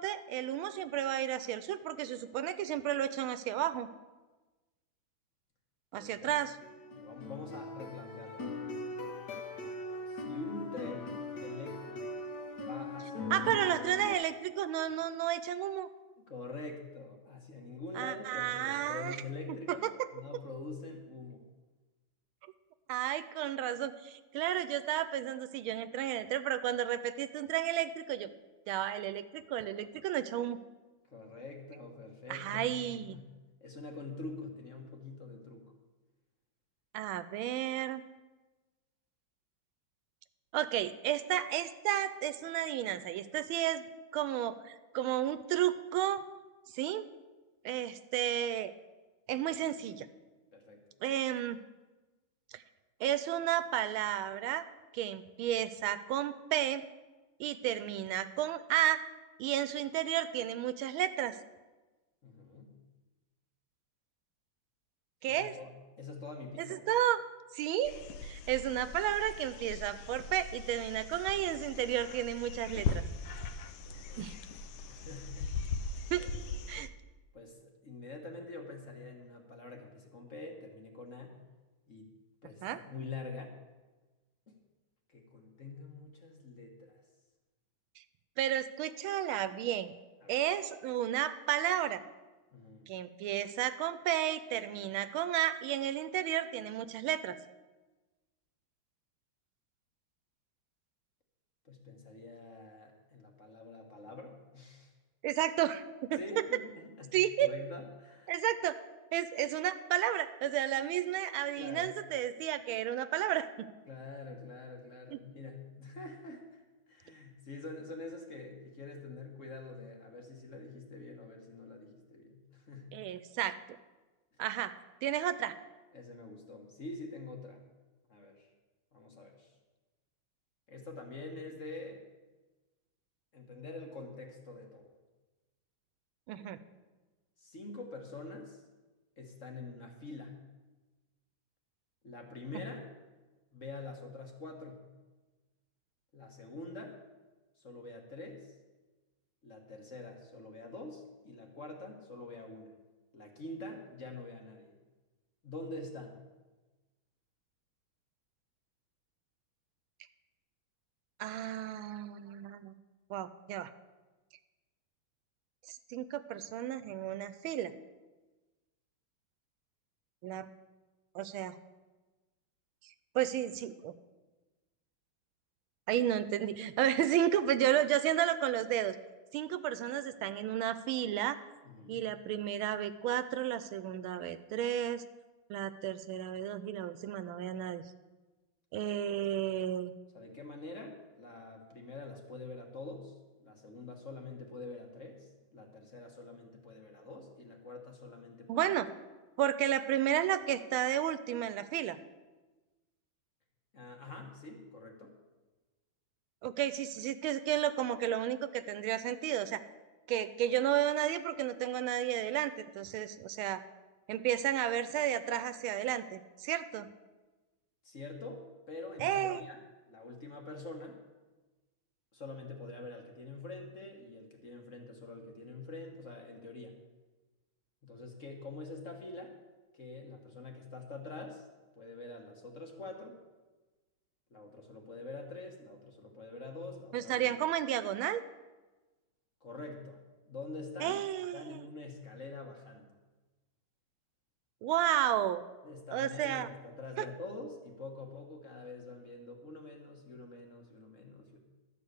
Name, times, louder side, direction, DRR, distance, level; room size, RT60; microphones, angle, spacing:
voice 1, 0.0-3.9 5.9-6.5 13.3-15.9 18.0-19.2 19.7-20.1 22.9-28.3 28.7-30.6 32.3-33.2 36.9-38.0 40.5-43.9 44.1-46.2 46.7-47.0 47.6-48.7 49.3-50.1 51.0-51.6 52.5-52.6 53.0-54.6 54.9-56.8 57.4-59.0 59.4-61.4 65.2-65.5 66.6-67.2 67.5-67.9 68.2-73.0 74.2-74.3 76.1-76.2 76.7-76.9 82.6-82.8 88.4-89.9 90.3-92.0 92.9-97.4 105.2-105.8 106.1-106.2 107.1-107.5 108.3-108.8 109.1-113.7 115.1-115.2 122.9-123.6 124.4-124.7 125.0-125.5 136.3-136.6 161.2-162.8 163.1-163.7 165.7-167.7 170.2-170.5 171.1-171.6 173.1-173.9 175.9-179.0 179.3-181.4 181.9-185.0 185.5-187.8 188.7-189.9 198.5-198.9 199.4-202.0 206.4-209.6 210.1-213.6 214.1-216.9 219.0-219.5 236.9-238.2 240.8-241.7 244.6-245.4 245.9-246.5 247.0-247.1, right 12 dB, 90° right, 13 dB, 1.4 m, -32 dB
voice 2, 5.9-6.4 6.9-8.7 10.1-11.1 11.4-12.2 12.6-13.6 16.2-21.4 31.1-33.3 33.6-35.7 50.5-50.8 62.2-62.7 65.2-65.7 66.0-66.8 73.9-74.2 74.9-75.6 76.2-76.6 77.3-81.4 81.9-82.1 82.4-83.5 84.5-84.6 85.1-87.0 90.2-90.4 92.5-92.9 101.6-104.9 106.1-108.3 111.6-111.9 113.9-116.6 116.9-123.1 125.9-127.6 128.1-128.5 128.9-129.5 130.7-132.0 133.3-134.9 136.3-136.5 137.4-138.6 139.2-140.3 142.0-142.9 143.5-144.8 146.1-147.0 147.6-148.5 149.4-152.7 153.1-154.7 155.4-156.2 181.6-182.1 190.1-193.1 193.4-198.7 203.7-205.1 217.8-219.6 219.9-221.0 222.1-226.7 227.8-229.3 229.7-231.4 231.8-233.2 234.3-237.3 239.4-241.0 241.3-242.9 245.6-251.4, left 3 dB, 45° left, 2 dB, 1.4 m, -46 dB
sound 1, 6.2-14.2, left 3 dB, 60° left, 1.5 m, -41 dB
sound 2, 67.8-76.9, left 4 dB, 80° left, 1.4 m, -39 dB
12.5 x 5.1 x 8.0 m, 1.2 s
omnidirectional pair, 2.2 m